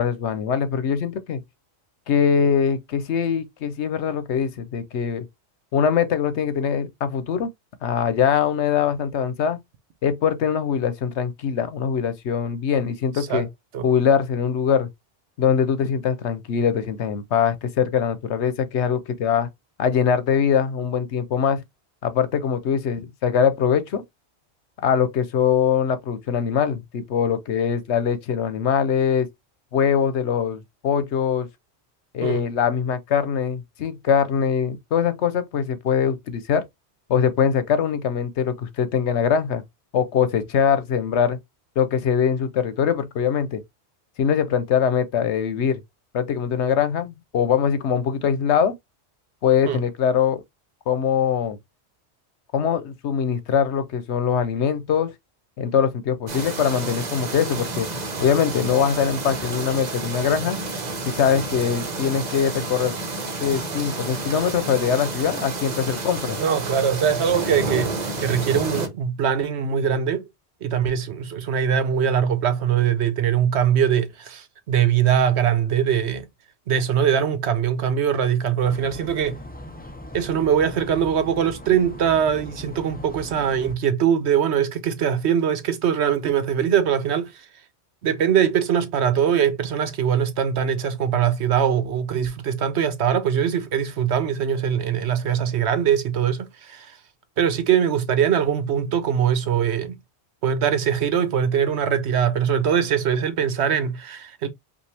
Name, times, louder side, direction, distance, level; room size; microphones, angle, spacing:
voice 1, 0.0-1.4 2.1-5.2 5.7-7.5 7.8-9.6 10.0-13.5 13.8-14.9 15.4-19.5 19.8-21.6 22.0-24.0 24.8-29.3 29.7-31.5 32.1-36.6 37.1-39.6 39.9-41.4 41.8-43.6 44.2-45.8 46.1-48.7 49.4-50.4 50.9-51.6 52.5-55.1 55.6-57.9 58.2-60.6 61.1-63.0 63.4-66.4, left 7 dB, 85° left, 1.1 m, -22 dB
sound 1, 56.3-68.9, right 3 dB, 40° right, 0.9 m, -30 dB
voice 2, 66.4-70.3 70.6-76.3 76.7-79.4 80.1-87.5 88.0-97.0 97.4-100.0 100.4-104.5, right 8 dB, 75° right, 1.1 m, -22 dB
sound 2, 78.6-83.8, left 1 dB, 10° left, 0.6 m, -40 dB
5.4 x 2.5 x 3.3 m
omnidirectional pair, 1.1 m